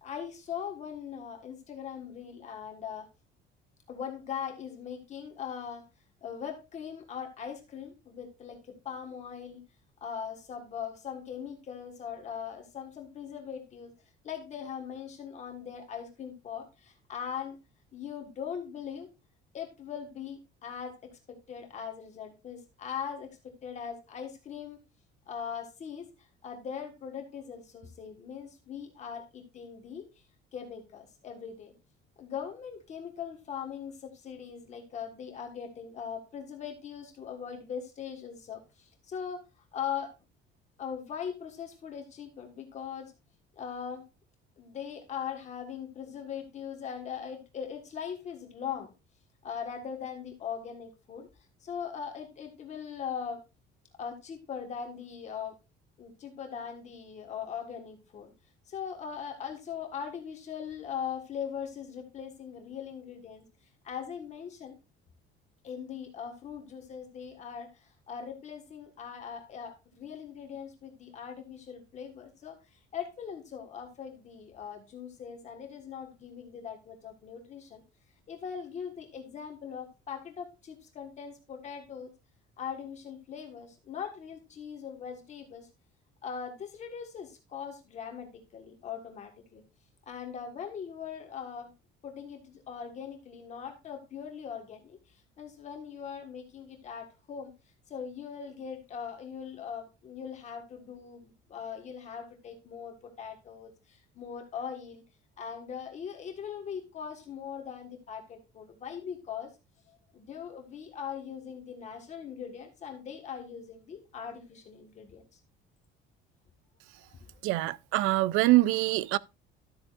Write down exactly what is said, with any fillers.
I saw one uh, Instagram reel, and uh, one guy is making uh, a whipped cream or ice cream with like palm oil, uh, some uh, some chemicals, or uh, some some preservatives, like they have mentioned on their ice cream pot. And you don't believe it will be as expected as result, means as expected as ice cream uh, sees, uh, their product is also same, means we are eating the chemicals every day. Government chemical farming subsidies, like uh, they are getting uh, preservatives to avoid wastage and so. So uh, uh, why processed food is cheaper? Because uh, they are having preservatives, and uh, it, its life is long, uh, rather than the organic food. So uh, it, it will uh, uh, cheaper than the uh, cheaper than the uh, organic food. So uh, also artificial uh, flavors is replacing real ingredients. As I mentioned, in the uh, fruit juices, they are uh, replacing uh, uh, uh, real ingredients with the artificial flavor. So it will also affect the uh, juices, and it is not giving the that much of nutrition. If I'll give the example of packet of chips contains potatoes, artificial flavors, not real cheese or vegetables, uh, this reduces cost dramatically automatically. And uh, when you are uh, putting it organically, not uh, purely organic, as when you are making it at home, so you will get uh, you'll uh, you'll have to do uh, you'll have to take more potatoes, more oil, and uh, you, it will be cost more than the packet food. Why? Because do, we are using the natural ingredients, and they are using the artificial ingredients. Yeah, uh, when we uh,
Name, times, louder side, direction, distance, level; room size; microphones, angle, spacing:
voice 1, 0.0-3.1 3.9-5.8 6.2-9.6 10.0-13.9 14.2-17.6 17.9-19.1 19.5-24.8 25.3-26.1 26.4-30.0 30.5-31.7 32.2-39.4 39.7-40.1 40.8-43.1 43.5-44.0 44.6-48.9 49.4-51.3 51.6-53.4 54.0-55.6 56.0-58.3 58.7-63.4 63.8-64.8 65.6-72.6 72.9-77.8 78.3-82.1 82.6-85.7 86.2-89.6 90.1-91.7 92.0-95.0 95.4-97.5 97.9-105.0 105.4-109.5 109.9-115.2, left 7 dB, 35° left, 1.5 m, -40 dB
voice 2, 117.4-119.2, right 18 dB, 75° right, 0.4 m, -24 dB
12.5 x 8.5 x 2.5 m
cardioid pair, 180°, 21 cm